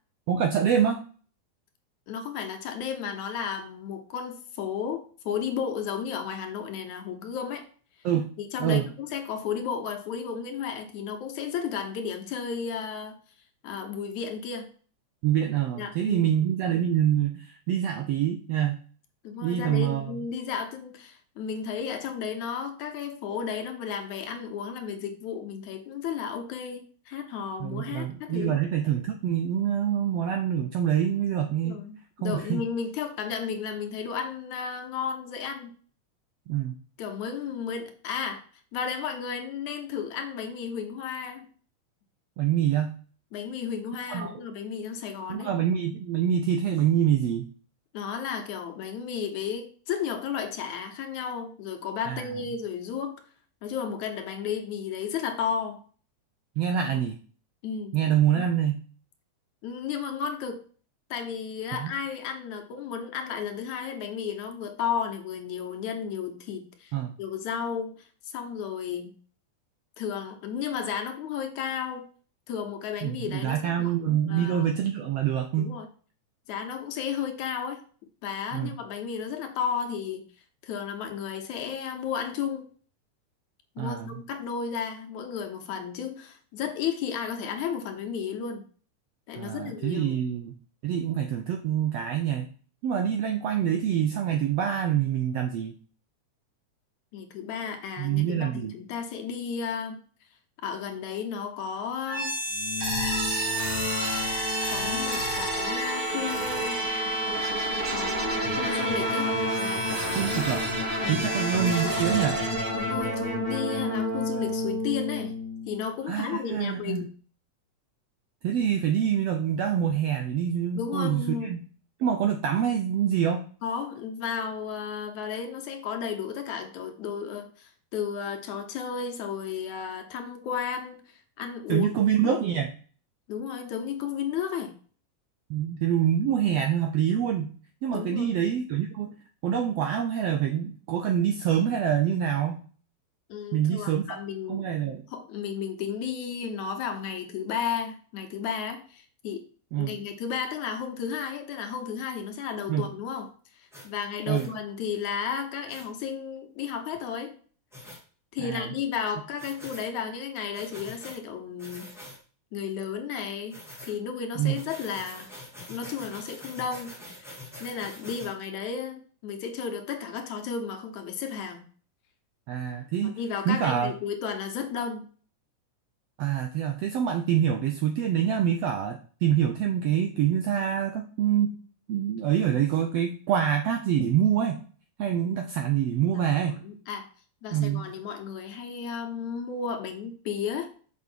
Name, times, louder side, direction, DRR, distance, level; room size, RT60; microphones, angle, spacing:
voice 1, 0.3-1.0 8.0-8.3 8.6-8.9 15.2-18.8 19.4-20.1 27.6-31.8 32.2-32.6 36.5-36.7 42.4-43.0 44.1-44.3 45.3-47.5 52.0-52.3 56.6-57.1 57.9-58.8 61.8-61.9 66.9-67.1 73.0-75.8 78.5-78.7 83.8-84.1 89.4-90.5 90.8-92.5 92.8-95.7 98.0-98.7 110.1-110.6 111.1-112.4 116.1-117.1 118.4-121.6 122.0-123.4 131.7-132.7 135.5-137.5 137.8-139.1 139.4-142.6 143.5-144.2 144.5-145.0 149.7-149.9 152.7-152.9 154.3-154.5 158.4-158.7 164.4-164.6 172.5-173.2 173.5-173.9 176.2-181.5 181.9-184.6 185.0-186.6 187.5-187.9, right 9 dB, 85° right, 6 dB, 1.4 m, -26 dB
voice 2, 2.1-7.7 8.4-13.2 13.6-14.7 15.8-16.3 19.2-28.6 31.6-35.7 37.0-38.4 38.7-41.5 43.3-45.5 47.9-53.1 53.6-55.8 57.6-58.0 59.6-60.6 61.1-69.2 70.0-72.1 72.5-73.9 74.3-74.7 75.5-75.9 76.5-77.8 78.2-80.2 80.6-82.7 83.8-88.6 89.3-90.2 97.1-100.0 100.6-102.3 104.7-106.8 107.9-109.3 109.6-110.3 111.0-111.3 112.7-115.3 115.7-117.1 120.7-121.5 123.6-131.9 132.2-132.4 133.3-134.7 137.9-138.4 143.3-144.7 145.1-149.4 149.8-157.4 158.3-161.9 162.5-163.6 163.9-165.3 165.7-167.3 167.6-171.6 173.0-175.0 186.5-187.1 187.4-190.7, left 7 dB, 70° left, 5 dB, 2.3 m, -33 dB
sound 1, 102.1-115.9, equal, 25° right, 1.5 m, -28 dB
sound 2, 153.7-153.9 154.3-154.5 155.7-155.9 157.7-158.0 159.4-159.9 160.5-161.2 161.6-162.2 163.5-163.9 164.5-168.3, left 1 dB, ahead, 1.3 m, -45 dB
6.4 x 5.9 x 4.4 m, 0.41 s
omnidirectional pair, 3.6 m